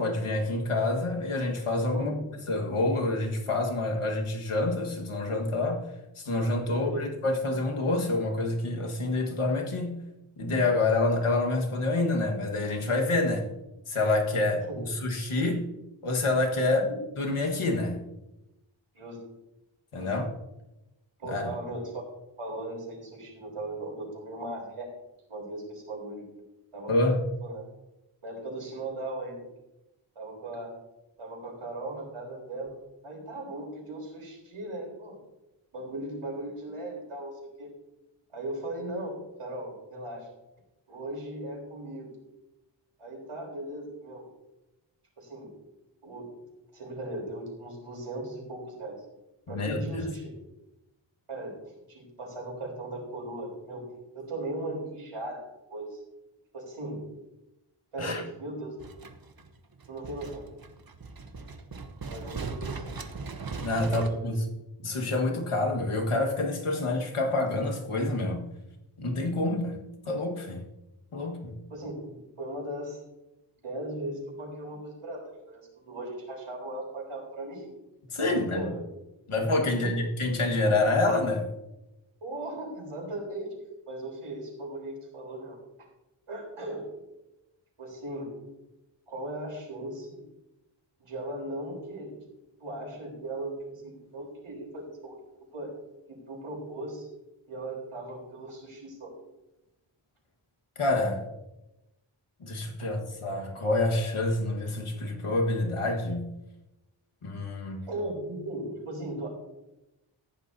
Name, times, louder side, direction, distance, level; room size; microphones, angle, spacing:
voice 1, 0.0-2.1 2.5-5.8 6.2-10.0 10.4-13.5 13.9-15.7 16.0-16.9 17.2-18.0 19.9-20.3 21.2-21.5 26.9-27.2 49.5-50.0 58.0-58.2 63.6-64.4 64.8-68.4 69.0-69.8 70.1-70.6 71.1-71.5 78.1-78.8 79.3-81.5 100.8-101.3 102.4-106.3 107.2-107.9, left 2 dB, 85° left, 1.7 m, -27 dB
voice 2, 6.7-7.1 14.7-14.8 16.9-17.0 18.9-19.2 19.9-20.1 21.2-22.0 22.4-24.9 25.3-26.3 26.7-26.9 27.4-27.6 28.2-29.5 30.2-30.7 31.2-35.2 35.7-37.7 38.3-40.3 40.9-42.1 43.0-44.3 45.2-45.5 46.0-46.4 46.7-49.0 49.5-50.3 51.3-51.5 51.9-53.8 54.1-55.4 55.7-56.0 56.5-57.0 57.9-58.8 59.9-60.4 62.1-62.8 63.8-64.4 70.0-70.1 71.7-73.0 73.6-77.7 78.3-78.8 79.7-80.0 82.2-83.5 83.9-85.6 86.3-86.9 87.8-88.3 89.1-90.2 91.0-92.1 92.6-95.2 95.5-95.7 96.1-97.1 97.5-99.1 107.9-109.3, right 1 dB, 90° right, 3.9 m, -38 dB
sound 1, 58.8-64.1, right 4 dB, 45° right, 0.9 m, -39 dB
14.5 x 10.5 x 2.7 m
wide cardioid pair, 95°, 49 cm